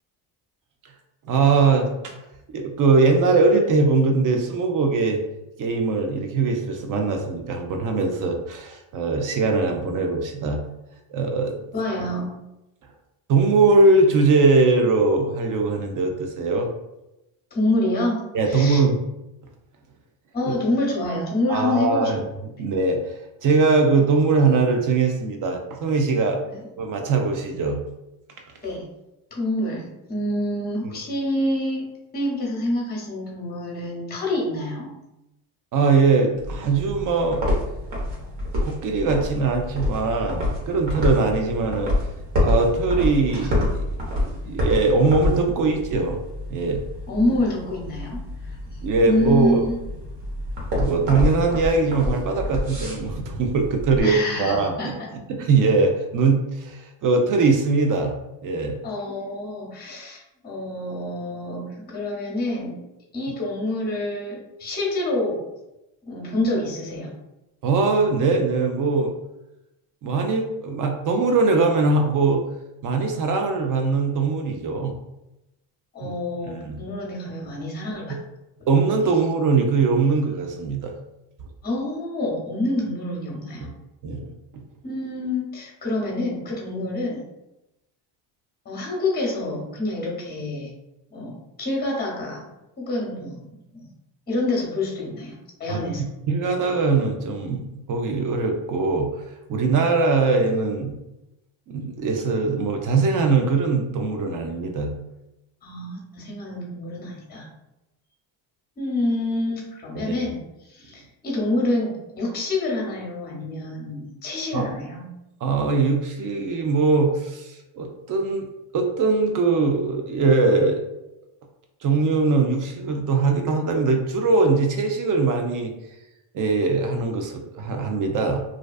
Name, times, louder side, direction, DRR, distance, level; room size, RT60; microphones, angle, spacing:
voice 1, 1.3-2.1 2.5-5.2 5.6-10.6 11.1-11.5 13.3-16.7 18.3-19.0 20.5-20.6 21.5-22.2 22.6-23.0 23.4-26.4 26.8-27.8 35.7-37.4 38.6-41.9 42.4-43.6 44.5-46.2 46.5-46.8 48.8-49.6 50.7-54.9 55.3-58.2 58.4-58.8 67.6-69.1 70.0-72.4 72.8-74.9 76.0-76.1 76.5-76.8 78.7-80.9 83.6-83.7 84.0-84.3 95.7-95.8 96.3-99.1 99.5-101.0 101.7-104.9 110.1-110.2 114.5-114.7 115.4-118.4 118.7-120.8 121.8-125.7 126.3-128.4, right 3 dB, 45° right, 4 dB, 0.5 m, -21 dB
voice 2, 11.7-12.3 17.5-18.8 20.3-22.2 26.5-26.6 28.6-28.8 29.3-31.9 32.1-34.9 47.1-48.2 48.5-48.6 49.1-49.7 54.0-55.1 58.8-62.8 63.1-65.4 66.1-67.1 75.9-78.1 81.6-83.7 84.8-87.2 88.6-90.7 91.1-92.4 92.8-93.9 94.3-96.0 105.6-107.5 108.8-110.4 110.7-115.0, left 1 dB, 20° left, -3 dB, 0.8 m, -27 dB
sound 1, 36.4-54.0, left 1 dB, 65° right, 1.1 m, -28 dB
2.5 x 2.2 x 2.3 m, 0.93 s
supercardioid pair, 85°, 47 cm